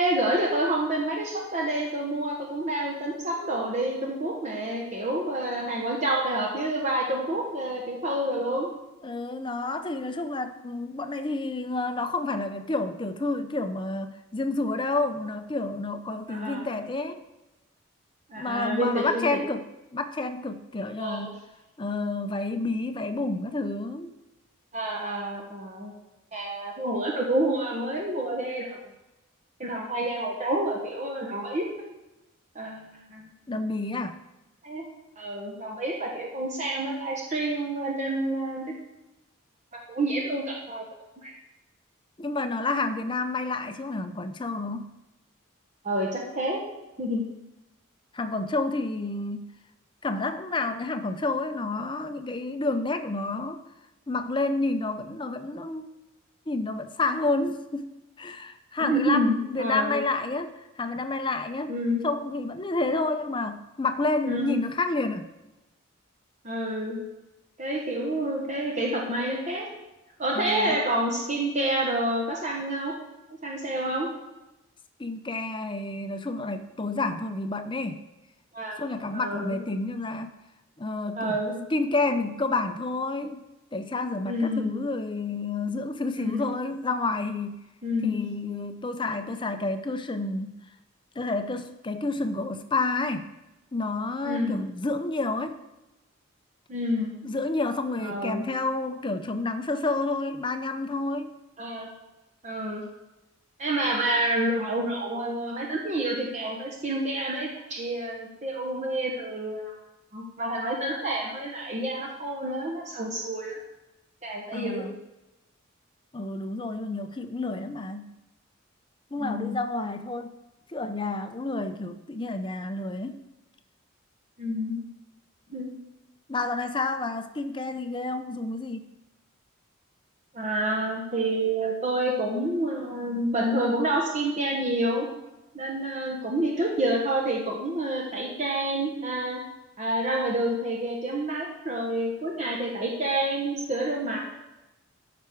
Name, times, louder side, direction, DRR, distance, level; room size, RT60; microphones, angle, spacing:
voice 1, 0.0-8.7 16.3-16.7 18.3-19.3 21.0-21.3 24.7-25.9 26.3-28.7 29.6-31.6 32.5-33.3 34.6-34.8 35.2-38.6 39.9-40.8 41.2-41.3 45.8-46.6 47.0-47.2 58.8-60.0 61.7-62.0 64.2-64.6 66.4-67.0 67.6-69.6 70.2-72.9 73.4-74.1 78.5-78.8 79.1-79.6 81.1-81.6 84.3-84.7 86.2-86.5 87.8-88.2 94.2-94.6 96.7-97.1 98.0-98.5 101.6-101.9 102.4-102.8 103.6-109.8 110.1-113.6 114.2-114.8 119.2-119.6 124.4-124.8 125.5-125.7 130.3-135.1 135.5-139.4 139.8-144.2, right 1 dB, 35° right, -1 dB, 1.2 m, -28 dB
voice 2, 9.0-17.2 18.4-19.7 19.9-21.4 21.8-24.1 33.5-34.2 42.2-44.9 48.1-49.5 50.0-53.6 54.1-55.9 56.5-57.9 58.2-61.8 62.0-65.3 70.3-70.8 75.0-78.0 78.8-80.3 80.8-81.4 81.7-83.4 83.7-87.6 88.0-90.6 91.2-93.3 93.7-95.6 97.2-101.3 114.5-115.0 116.1-118.1 119.1-120.3 120.7-123.2 126.3-128.9, left 2 dB, 25° left, 9 dB, 0.6 m, -29 dB
13.0 x 6.0 x 4.7 m, 0.99 s
head